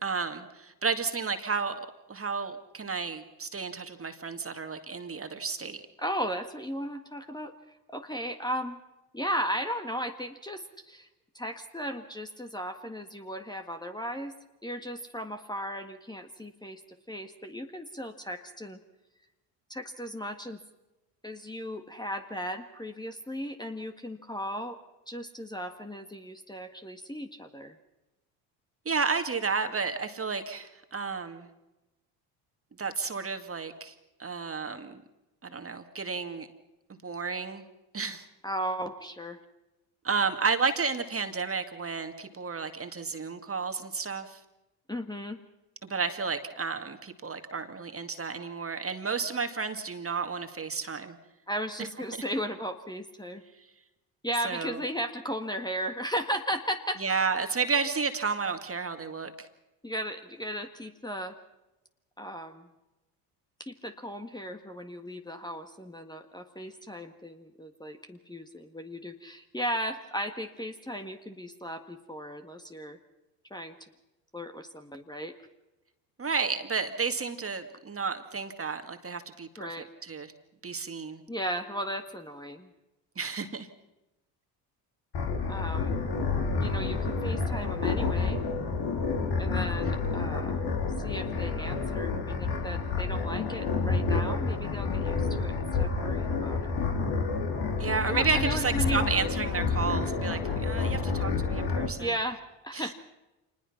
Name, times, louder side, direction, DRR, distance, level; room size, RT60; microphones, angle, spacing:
voice 1, 0.0-5.8 28.9-31.5 32.8-33.9 34.2-35.0 35.4-36.5 37.0-37.6 37.9-38.2 40.0-44.4 45.8-51.2 51.8-51.9 54.4-54.8 57.0-59.5 76.2-79.7 80.0-80.3 80.6-81.2 83.2-83.7 97.8-102.1 102.7-102.9, right 5 dB, 25° right, 7 dB, 2.2 m, -32 dB
voice 2, 6.0-7.5 7.9-8.8 9.1-11.1 11.3-14.3 14.6-18.8 19.7-20.6 21.2-24.8 25.1-27.8 38.4-39.4 44.9-45.4 51.5-53.4 54.2-57.0 59.8-61.4 62.2-62.7 63.6-73.0 73.5-73.7 74.3-75.3 79.6-79.9 81.3-82.7 85.5-86.0 86.6-88.4 89.4-90.6 91.0-96.7 98.1-99.1 102.0-102.9, equal, 10° left, 6 dB, 1.8 m, -36 dB
sound 1, 85.1-101.9, left 4 dB, 50° left, 4.2 m, -29 dB
26.0 x 20.0 x 5.8 m, 0.99 s
hypercardioid pair, 70°, 49 cm